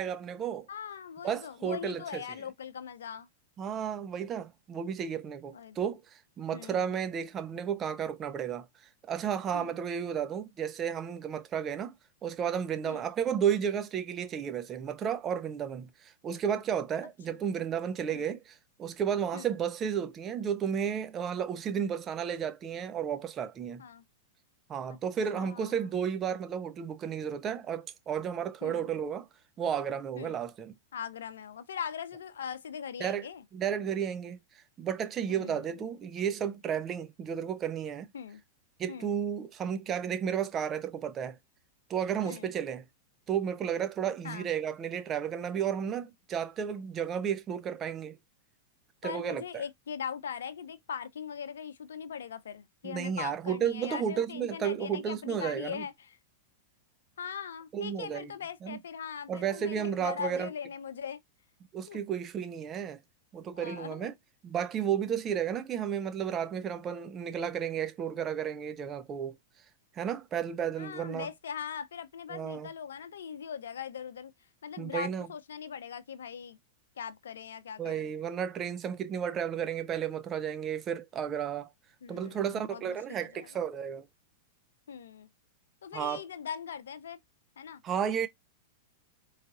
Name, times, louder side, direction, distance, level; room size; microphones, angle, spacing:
voice 1, 0.0-0.7 1.2-2.2 3.6-8.7 9.1-11.9 12.2-23.8 24.7-29.3 29.6-30.7 33.0-33.2 33.5-34.4 34.8-38.1 38.8-41.4 41.9-42.8 43.3-48.2 49.0-49.6 52.8-55.8 57.7-58.3 58.6-58.8 59.3-60.5 61.7-63.0 63.3-64.1 64.4-69.4 70.0-71.3 72.3-72.7 74.8-75.3 77.8-81.7 82.1-84.1 85.9-86.2 87.8-88.3, right 8 dB, 30° right, 0.8 m, -33 dB
voice 2, 0.7-3.3 5.5-5.9 6.5-7.0 9.5-9.8 12.8-13.1 17.3-17.4 18.1-18.3 19.3-19.5 23.8-24.1 24.9-25.0 25.3-25.8 28.6-29.0 30.2-30.4 30.9-33.4 35.3-35.8 38.1-38.4 38.9-39.1 42.2-42.5 44.2-44.5 49.0-56.2 57.2-61.2 61.9-62.0 63.5-64.1 70.8-74.3 74.6-76.6 77.0-78.1 82.0-83.6 84.9-85.3 85.8-87.2 87.6-87.8, left 7 dB, 85° left, 0.7 m, -41 dB
4.2 x 3.2 x 2.4 m
hypercardioid pair, 115°, 0 cm